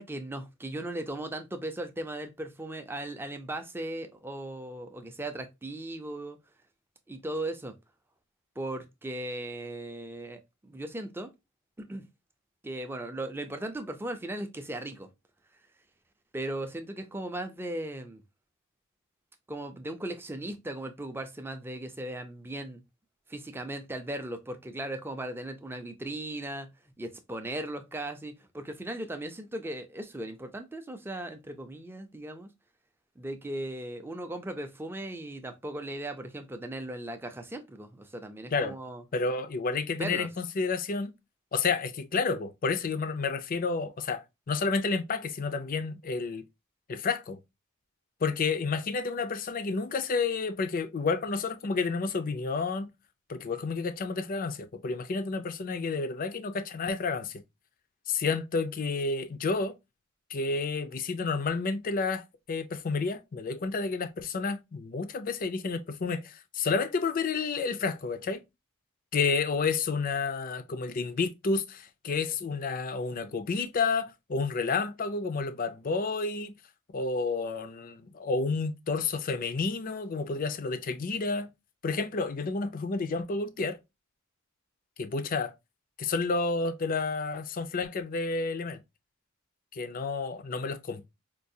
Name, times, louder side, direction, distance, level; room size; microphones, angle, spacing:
voice 1, 0.0-6.4 7.1-7.7 8.6-11.3 11.8-12.1 12.6-15.1 16.3-18.2 19.5-22.8 23.3-26.7 27.0-32.5 33.2-39.0 40.0-40.3, right 1 dB, 10° right, 0.5 m, -37 dB
voice 2, 39.1-41.1 41.5-46.4 46.9-47.4 48.2-52.9 53.3-57.4 58.1-59.8 60.3-68.4 69.1-76.5 76.9-81.5 81.8-83.8 85.0-85.5 86.0-88.8 89.7-91.1, left 4 dB, 40° left, 0.4 m, -30 dB
4.6 x 2.3 x 2.6 m
head